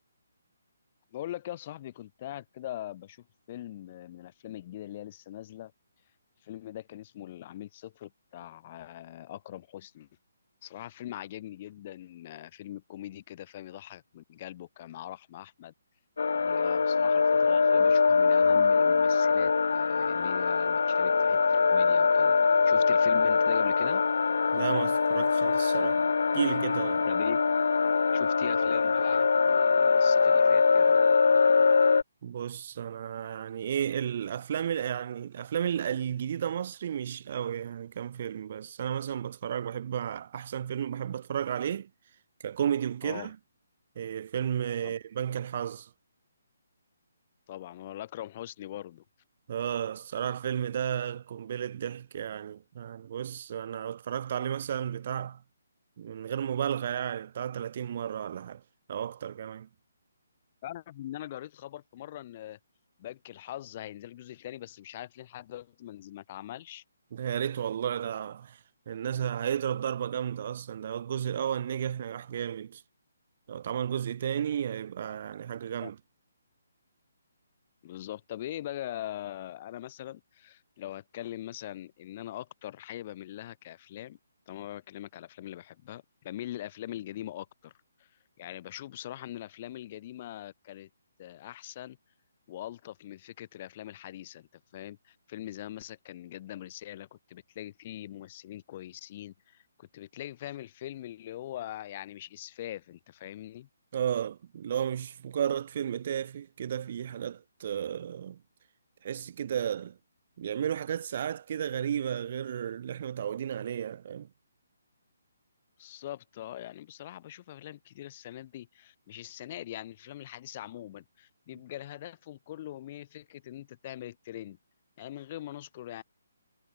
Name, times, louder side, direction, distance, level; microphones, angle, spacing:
voice 1, 1.1-5.7 6.4-10.1 10.6-15.7 16.3-24.0 27.1-27.4 28.1-31.0 43.0-43.3 44.8-44.9 47.5-49.0 60.6-62.6 63.0-66.8 75.8-75.9 77.8-84.2 84.5-87.7 88.0-88.1 88.4-90.9 91.2-92.0 92.5-103.7 115.8-124.6 125.0-126.0, left 13 dB, 35° left, 6.7 m, -42 dB
sound 1, 16.2-32.0, left 5 dB, 70° left, 0.6 m, -23 dB
voice 2, 24.5-27.1 32.2-41.9 42.4-43.4 43.9-45.9 49.5-55.4 56.0-58.6 58.9-59.7 67.1-72.8 73.5-76.0 103.9-108.4 109.0-110.0 110.4-114.3, right 9 dB, 45° right, 3.3 m, -33 dB
hypercardioid pair, 150°, 0 cm